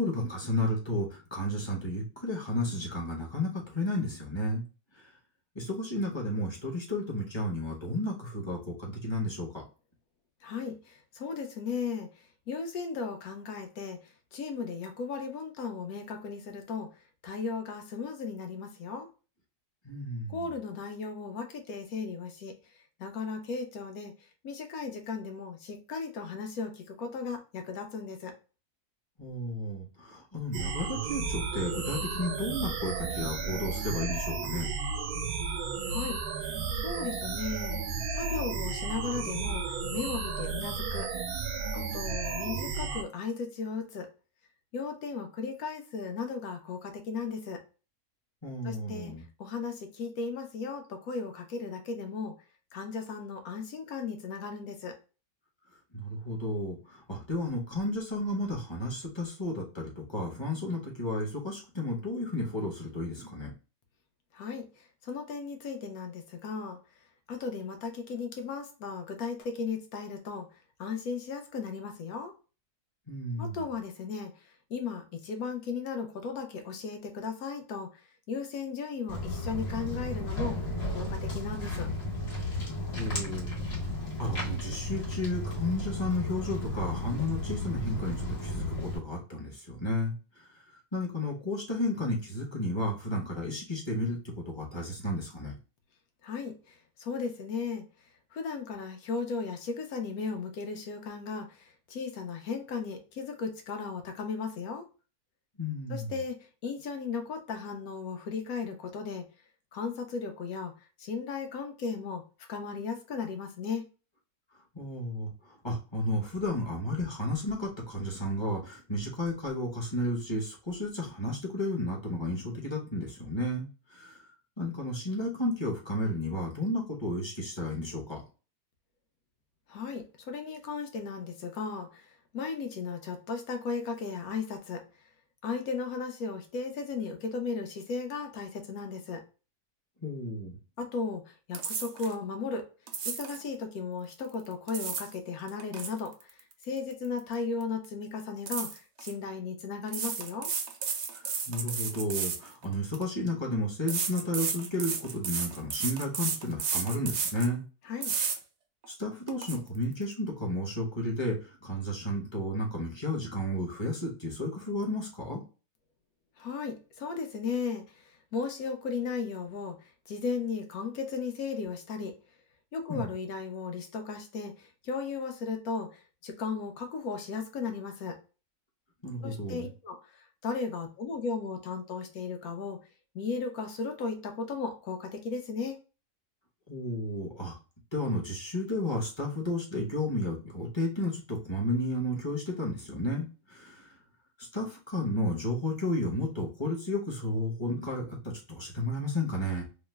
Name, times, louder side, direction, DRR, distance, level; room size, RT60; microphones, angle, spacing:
voice 1, 0.0-4.6 5.5-9.6 19.8-20.5 29.2-34.7 48.4-49.2 55.9-63.5 73.1-73.6 82.9-83.5 84.2-90.1 90.9-95.5 105.6-106.1 114.7-115.3 115.6-124.2 124.6-128.2 140.0-140.6 151.5-157.6 158.9-165.4 172.9-173.1 179.0-179.7 186.7-187.6 187.9-193.9 194.4-199.6, left 1 dB, 25° left, -1 dB, 0.7 m, -32 dB
voice 2, 10.4-12.1 12.5-14.0 14.3-16.9 17.2-19.1 20.3-22.5 23.0-24.1 24.4-28.3 35.9-37.8 38.1-39.6 39.9-41.1 41.7-44.1 44.7-47.6 48.6-49.1 49.4-52.3 52.7-54.9 64.3-64.6 65.0-66.8 67.3-70.5 70.8-72.3 73.4-74.3 74.7-77.9 78.3-80.6 80.9-81.9 96.2-97.8 98.3-104.9 105.9-106.4 106.6-109.2 109.7-110.7 111.0-112.2 112.5-113.9 129.7-132.0 132.3-134.8 135.4-139.2 140.8-142.7 143.0-146.3 146.6-150.5 157.8-158.1 166.4-169.8 170.1-172.1 172.7-178.2 179.2-182.8 183.1-185.8, left 5 dB, 75° left, 5 dB, 1.1 m, -36 dB
sound 1, 30.5-43.0, right 5 dB, 90° right, 1.1 m, -33 dB
Walk footsteps, 79.1-89.0, left 1 dB, 45° left, 1.4 m, -34 dB
sound 2, 141.5-142.1 142.9-143.4 144.4-145.1 145.5-147.3 147.6-147.8 148.5-149.1 149.9-153.0 153.9-157.5 158.0-158.4 158.8-158.9 159.3-159.6, right 6 dB, 65° right, 0.7 m, -33 dB
3.1 x 2.0 x 3.2 m, 0.33 s
omnidirectional pair, 1.6 m